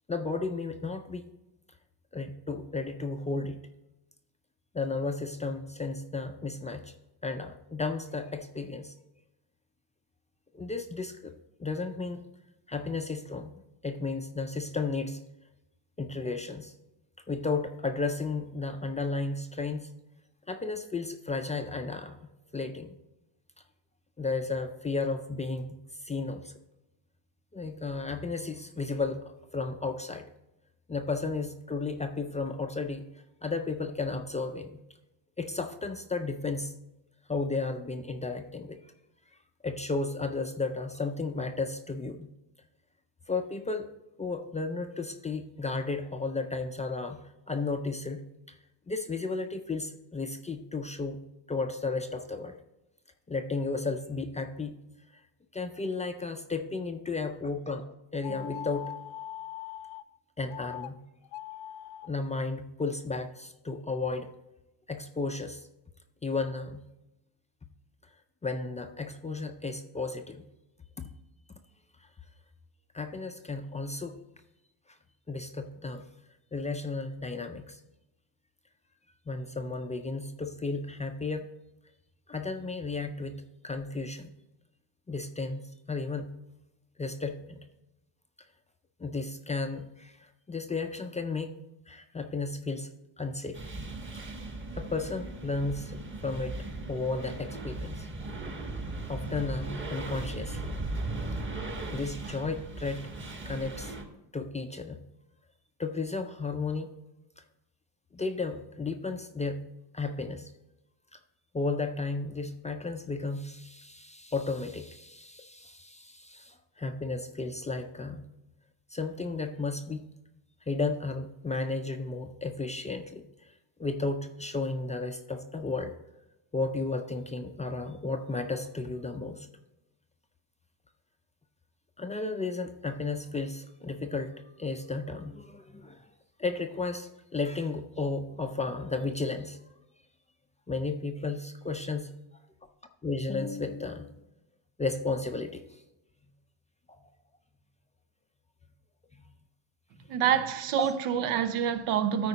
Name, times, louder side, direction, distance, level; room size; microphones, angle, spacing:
voice 1, 0.1-1.2 2.1-3.6 4.7-6.9 7.2-8.9 10.5-11.3 11.6-12.2 12.7-15.2 16.0-16.7 17.3-19.9 20.5-22.9 24.2-26.5 27.5-29.2 29.5-30.3 30.9-33.0 33.4-34.8 35.4-36.7 37.3-38.8 39.6-42.3 43.3-43.9 44.2-48.6 48.9-51.2 51.5-52.6 53.3-54.8 55.1-55.2 55.5-57.9 58.1-59.0 60.4-61.0 62.0-64.3 64.9-65.7 66.2-66.9 68.4-70.4 71.0-71.1 72.9-74.2 75.3-76.1 76.5-77.8 79.3-81.5 82.3-84.3 85.1-86.3 87.0-87.6 89.0-91.6 91.9-92.9 93.2-93.6 94.7-96.6 96.9-98.1 99.1-100.7 101.9-103.1 103.5-103.9 104.3-105.0 105.8-106.9 108.1-109.6 109.9-110.5 111.5-118.3 118.9-120.0 120.7-123.5 123.8-125.9 126.5-129.5 132.0-136.1 136.4-139.6 140.7-142.1 143.0-144.1 144.8-145.8 146.9-147.0 149.1-149.2 150.0-150.1, left 3 dB, 15° left, 0.3 m, -33 dB
sound 1, 58.2-60.0 60.5-60.9 61.2-62.1, left 12 dB, 70° left, 0.6 m, -41 dB
Wind and rain during taifun, 93.5-104.0, right 2 dB, 25° right, 1.2 m, -37 dB
voice 2, 150.1-152.3, right 9 dB, 80° right, 0.8 m, -27 dB
13.0 x 4.7 x 3.9 m
cardioid pair, 115°, 49 cm